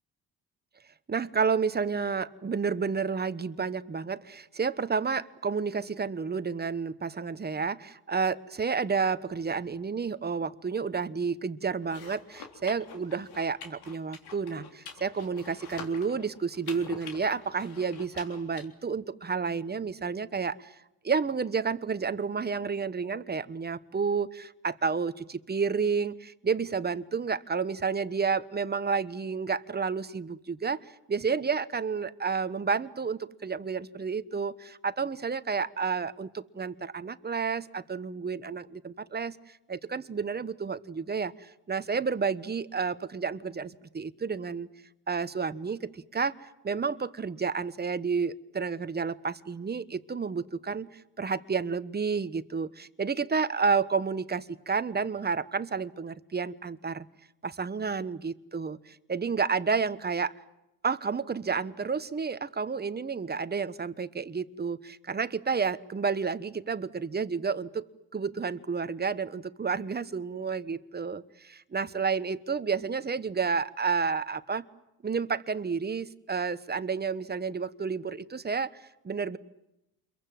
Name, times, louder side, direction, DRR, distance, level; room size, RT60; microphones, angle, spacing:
voice 1, 1.1-20.7 21.0-30.8 31.1-44.7 45.1-57.1 57.4-60.3 60.8-67.9 68.1-74.6 75.0-79.4, right 5 dB, 25° right, 14 dB, 1.2 m, -30 dB
sound 1, 11.8-18.7, left 6 dB, 80° left, 3.7 m, -46 dB
28.5 x 22.5 x 7.7 m, 0.89 s
cardioid pair, 85°, 37 cm